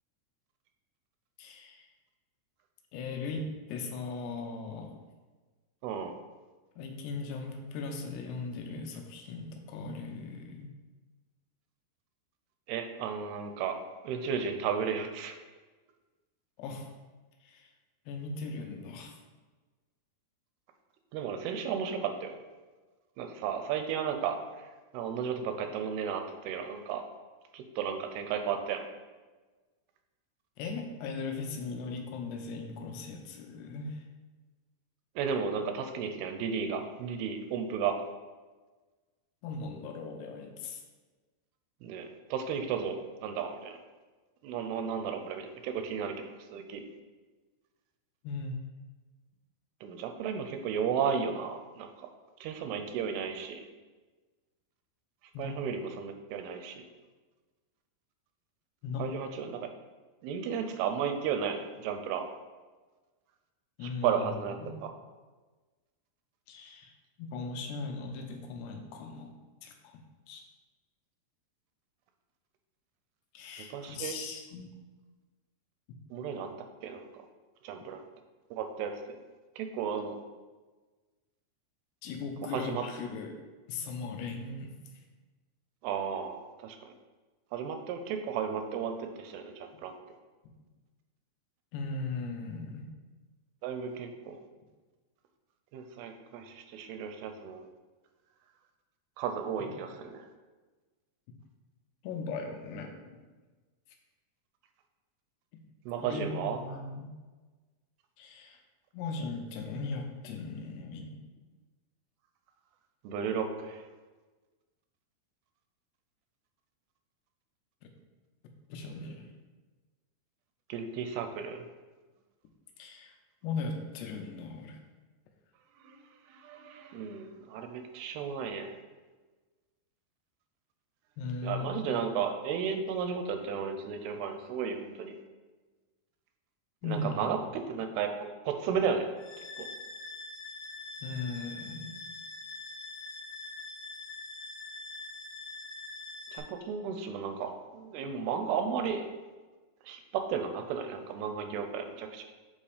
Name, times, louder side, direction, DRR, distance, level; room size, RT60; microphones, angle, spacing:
voice 1, 1.4-1.9 2.9-4.9 6.8-10.7 16.6-16.9 17.4-17.7 18.1-19.2 30.6-34.0 39.4-40.8 48.2-48.6 55.3-55.5 58.8-59.1 63.8-64.8 66.5-66.9 67.2-69.3 69.6-70.4 73.3-74.7 75.9-76.0 82.0-83.3 83.7-84.8 91.7-92.9 99.6-99.7 102.0-103.0 106.0-107.1 108.2-108.6 108.9-111.3 118.7-119.4 122.8-123.1 123.4-124.8 131.2-131.8 136.8-137.3 141.0-142.0, left 4 dB, 80° left, 3 dB, 2.7 m, -38 dB
voice 2, 12.7-13.8 14.0-15.4 21.1-22.3 23.2-27.0 27.5-28.9 35.2-38.0 41.8-43.8 44.4-46.8 49.8-52.1 52.4-53.6 55.4-56.8 59.0-59.6 60.2-62.2 63.8-64.6 64.8-64.9 73.7-74.1 76.1-76.5 76.8-77.1 77.6-78.0 78.5-79.2 79.6-80.2 82.5-82.8 85.8-86.9 87.5-89.9 93.6-94.4 95.7-97.7 99.2-100.3 105.9-106.6 113.0-113.9 120.7-121.6 125.8-126.0 126.3-128.7 131.4-135.2 136.8-138.1 138.5-139.1 139.6-139.7 146.3-149.1 149.8-152.3, right 7 dB, 85° right, 6 dB, 2.3 m, -34 dB
sound 1, 139.2-146.4, left 3 dB, 55° left, 1.3 m, -44 dB
8.1 x 2.8 x 4.9 m, 1.3 s
omnidirectional pair, 5.0 m